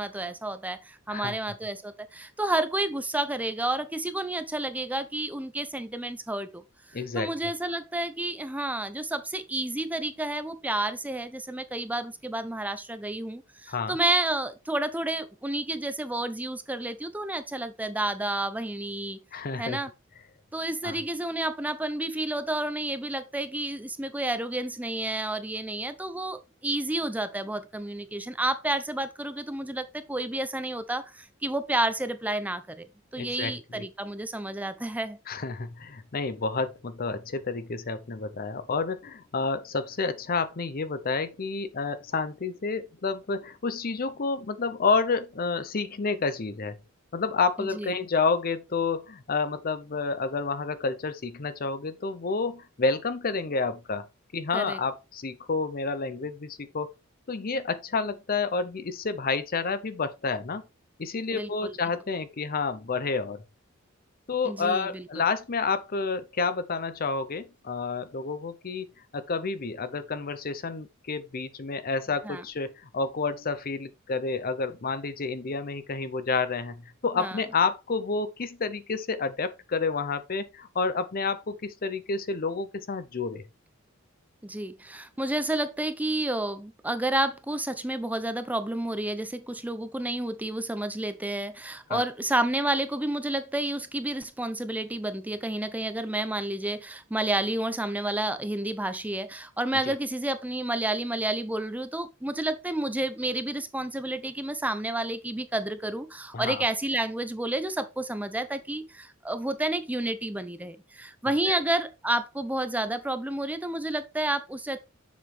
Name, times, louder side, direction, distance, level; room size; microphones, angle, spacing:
voice 1, 0.0-6.6 6.9-19.2 19.6-19.9 20.5-35.2 47.6-47.9 54.5-54.8 61.3-61.7 64.4-65.2 72.2-72.4 77.2-77.4 84.4-114.8, right 1 dB, 10° right, 0.5 m, -30 dB
voice 2, 6.9-7.3 13.7-14.0 19.3-19.8 20.8-21.0 33.2-33.8 35.3-46.8 47.1-54.1 54.3-56.9 57.3-60.6 61.0-63.4 64.3-83.4 91.9-92.0 106.3-106.6 111.5-111.6, left 4 dB, 45° left, 0.7 m, -29 dB
7.3 x 6.0 x 3.3 m
head